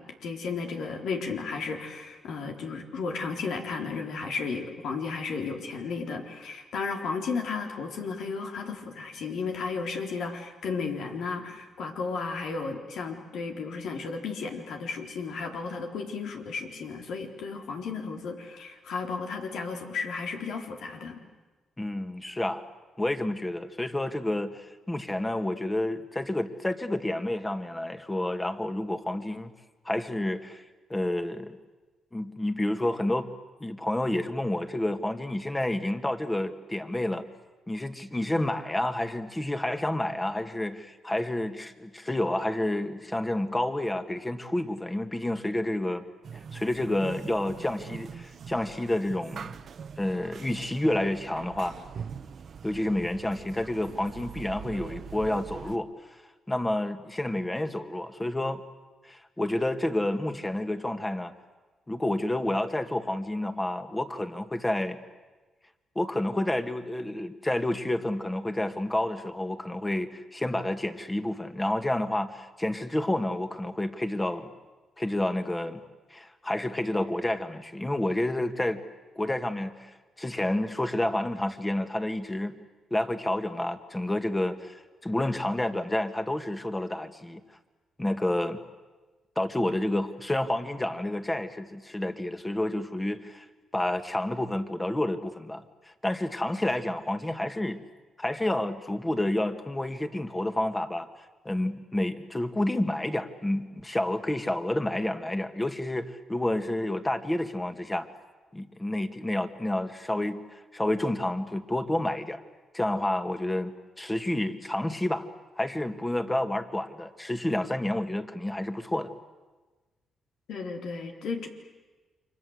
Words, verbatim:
这现在这个位置呢，还是呃，就是如果长期来看呢，认为还是黄金还是有潜力的。当然，黄金呢，它的投资呢，它又有它的复杂性，因为它又涉及到跟美元呐、啊、挂钩啊，还有像对，比如说像你说的避险它的属性啊，还有包括它的贵金属的属性啊，所以对于黄金的投资，还有包括它的价格走势，还是比较复杂的。嗯，是啊。我也这么觉得，所以说这个目前呢，我觉得在这个在这个点位上面来说，然后如果黄金还是，呃，你你比如说很多朋友也是问我，这个黄金你现在已经到这个点位了，你是你是买啊，还是继续还想买啊，还是还是持持有啊，还是像这种高位啊，给先出一部分，因为毕竟随着这个随着这个要降息降息的这种呃预期越来越强的话。尤其是美元降息，它这个黄金必然会有一波要走弱。那么现在美元也走弱，所以说，我觉得这个目前的这个状态呢，如果我觉得我要再做黄金的话，我可能会在，我可能会在六呃在六七月份可能会在逢高的时候，我可能会先把它减持一部分，然后这样的话减持之后呢，我可能会配置到配置到那个还是配置到国债上面去，因为我觉得在国债上面。之前说实在话，那么长时间了，它的一直来回调整啊，整个这个无论长债短债，它都是受到了打击，那个导致我的这个虽然黄金涨了，这个债是是在跌的，所以说就属于把强的部分补到弱的部分吧。但是长期来讲，黄金还是还是要逐步的要通过一些定投的方法吧，嗯，每就是固定买一点，嗯，小额可以小额的买一点买一点，尤其是如果是有大跌的情况之下。那那要那要稍微稍微重仓，就多多买一点。这样的话，我觉得持续长期吧，还是不要不要玩短的，持续两三年，我觉得肯定还是不错的。对对对，这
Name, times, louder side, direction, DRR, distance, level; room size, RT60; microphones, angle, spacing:
voice 1, 0.0-21.2 120.5-121.5, left 4 dB, 80° left, 3 dB, 3.9 m, -34 dB
voice 2, 21.8-22.6 23.0-29.5 29.8-30.6 30.9-31.6 32.1-33.3 33.6-37.2 37.7-46.0 46.5-49.6 50.0-51.8 52.6-55.9 56.5-58.6 59.0-61.3 61.9-65.0 66.0-74.5 75.0-75.8 76.1-78.8 79.2-82.6 82.9-87.4 88.0-88.6 89.4-93.5 93.7-97.8 98.2-101.1 101.4-108.1 108.5-112.4 112.7-115.3 115.6-119.1, left 1 dB, 15° left, 8 dB, 2.2 m, -29 dB
sound 1, 46.2-55.8, right 7 dB, 60° right, 1.2 m, -43 dB
29.0 x 25.0 x 8.1 m, 1.2 s
cardioid pair, 75°, 0 cm